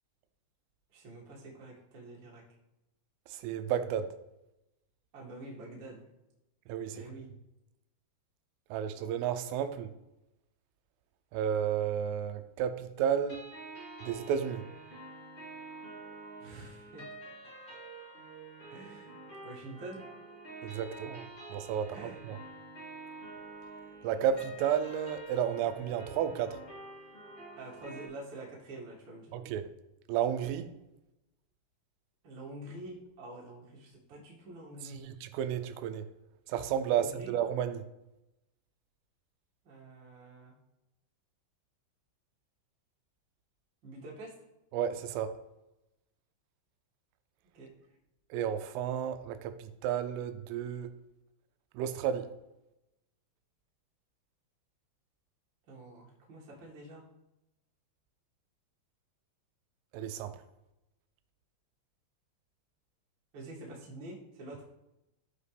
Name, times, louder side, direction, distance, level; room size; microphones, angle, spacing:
voice 1, 0.9-2.4 5.1-6.0 6.9-7.3 16.4-17.0 18.7-19.1 19.4-20.0 21.9-22.2 27.5-29.3 32.2-35.1 36.9-37.3 39.6-40.5 43.8-44.3 47.5-47.9 55.7-57.0 63.3-64.6, right 2 dB, 60° right, 1.2 m, -47 dB
voice 2, 3.3-4.1 6.7-7.0 8.7-9.9 11.3-13.4 14.0-14.6 20.6-21.2 21.5-22.4 24.0-26.6 29.3-29.7 30.1-30.6 34.9-36.0 36.5-37.8 44.7-45.4 48.3-50.9 51.7-52.3 59.9-60.3, right 9 dB, 90° right, 3.2 m, -32 dB
Piano Rnb., 13.3-28.1, right 3 dB, 30° left, 3.3 m, -48 dB
14.0 x 5.0 x 3.4 m
omnidirectional pair, 5.7 m